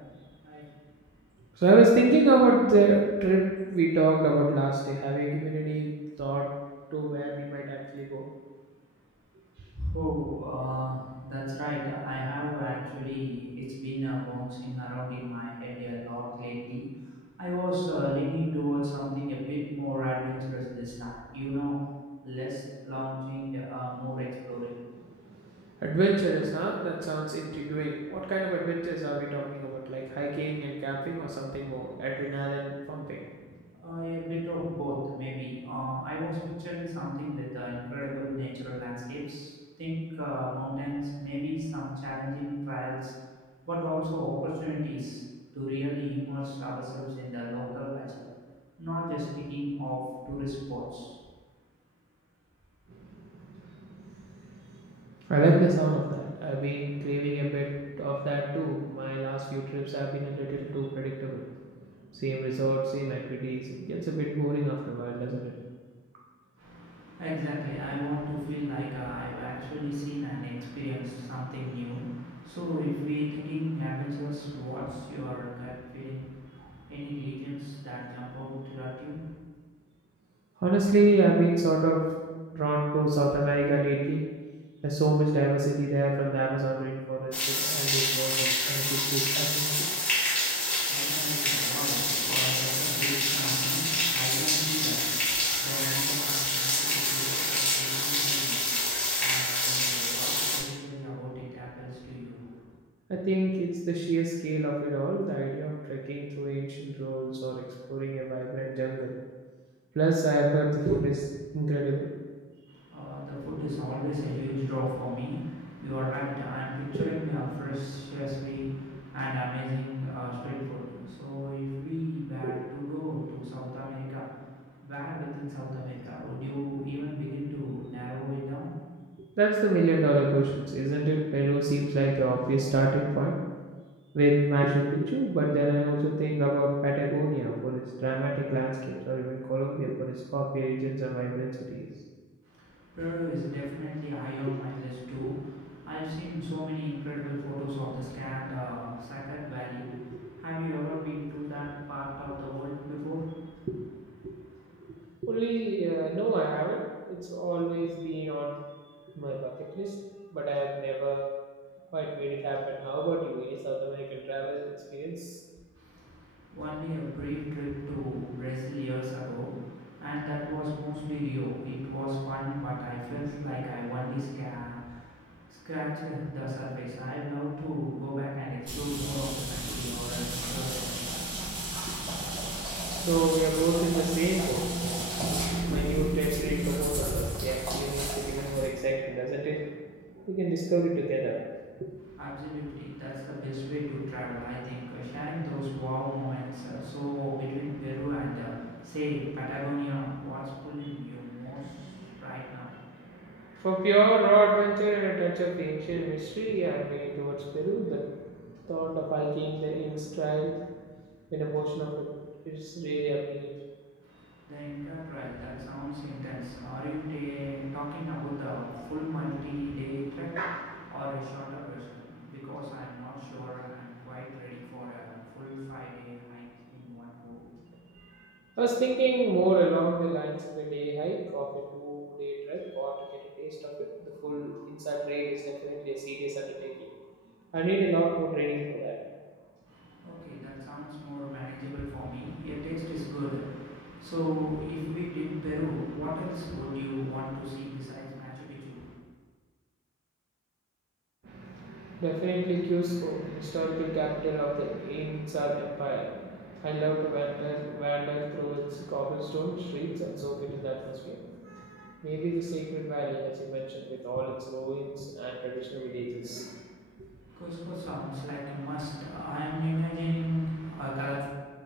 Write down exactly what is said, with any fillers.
So I was thinking about the trip we talked about last day. Have you given any thought to where we might actually go? Oh, uh, that's right. I have actually, it's been uh, bouncing around in my head a lot lately. I was uh, leaning towards something a bit more adventurous this time. You know, less lounging, uh, more exploring. Adventurous, huh? That sounds intriguing. What kind of adventures are we talking about? Like hiking and camping or something more adrenaline pumping? Uh, a bit of both, maybe. Uh, I was picturing something with uh, incredible natural landscapes. Think uh, mountains, maybe some challenging trials, but also opportunities to really immerse ourselves in the local culture, not just ticking off tourist spots. I like the sound of that. I've been craving a bit of that too. My last few trips have been a little too predictable. Same resort, same activities. It gets a bit boring after a while, doesn't it? Exactly. I want to feel like uh, I've actually seen and experienced something new. So, if we're thinking adventurous, what's your gut feeling? Any regions that jump out at you? Honestly, I've been sort of drawn to South America lately. There's so much diversity there from the Amazon rainforest to the Andes mountains, and it is fascinating. South America, wow, uh, that's a big commitment. I can see that. The rainforest specifically sounds really serene. Uh, what particularly about it appeals to you? I think it's the sheer scale of it all, the idea of trekking through ancient roads or exploring a vibrant jungle. Plus, I have heard the food is incredible. Uh, the food is always a huge draw for me. You are right. I am picturing uh, freshly and amazing uh, street food. So, if we were to go to South America, where within South America would you even begin to narrow it down? That's the million dollar question, isn't it? Peru seems like the obvious starting point with Machu Picchu, but then I also think about Patagonia for its dramatic landscapes or even Colombia for its coffee regions and vibrant cities. Peru is definitely high on my list too. I've seen so many incredible photos of the Scand uh, Sacat Valley. Have you ever been to that part of the world before? Only, uh, no, I haven't. It's always been on my bucket list, but I have never quite made it happen. How about you? Any South American travel experience? Only a brief trip to Brazil years ago, and that was mostly Rio. It was fun, but I felt like I only sca- scratched the surface. I'd love to go back and explore more of the country or else other spots. So we are both in the same boat. My new trip really promotes others. The experience makes it even more exciting, doesn't it? We can discover it together. Absolutely, that's the best way to travel, I think. Uh, sharing those wow moments. Uh, so, between Peru and, uh, say, Patagonia, what's pulling you most right now? For pure raw adventure and a touch of ancient mystery, I'm leaning towards Peru. The thought of hiking the Inca Trail in a portion of it is really appealing. The Inca Trail, that sounds intense. Are you ta- talking about the full multi day trek or a shorter version? Because I'm not sure I'm quite ready for a full five day hike in one go. I was thinking more along the lines of a day hike of a two day trek or to get a taste of it. The full inside trail is definitely a serious undertaking. I need a lot more training for that. Okay, that sounds more manageable for me. Your taste is good. So, if we did Peru, what else would you want to see besides Machu Picchu? Definitely Cusco, historical capital of the Inca Empire. I love to wander, wander through its cobblestone streets and soak it in the atmosphere. Maybe the Sacred Valley, as you mentioned, with all its ruins and traditional villages. Cusco sounds like a must. I am imagining a colorful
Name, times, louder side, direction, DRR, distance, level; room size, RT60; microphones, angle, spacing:
voice 1, 1.6-5.9 6.2-6.5 6.9-8.2 25.8-33.2 53.5-54.8 55.2-57.7 58.0-61.5 62.1-65.5 76.6-76.7 80.6-82.1 82.5-84.2 84.8-89.9 103.1-109.1 110.0-111.3 111.5-112.1 122.4-122.6 129.4-133.4 134.1-141.9 149.9-150.2 153.7-153.8 155.2-158.5 159.2-159.9 160.3-161.2 161.9-165.4 181.5-189.8 190.2-191.5 191.8-191.9 201.3-202.5 203.0-210.7 211.3-213.5 220.4-220.6 228.1-228.3 228.6-236.9 237.5-239.0 251.2-266.6, right 2 dB, 55° right, -1 dB, 0.3 m, -28 dB
voice 2, 9.7-21.8 22.2-24.8 33.8-43.1 43.6-45.2 45.5-48.3 48.8-50.0 50.3-51.2 56.9-57.5 66.6-79.4 90.4-102.7 112.7-128.8 142.4-153.8 154.2-155.1 165.8-181.3 192.0-203.2 214.0-228.1 239.7-249.0 267.3-271.3, equal, 85° right, -6 dB, 1.2 m, -35 dB
sound 1, 87.3-100.6, left 1 dB, 5° left, 0.5 m, -27 dB
sound 2, 178.7-188.7, right 1 dB, 25° right, 0.9 m, -33 dB
5.0 x 2.6 x 2.7 m, 1.4 s
head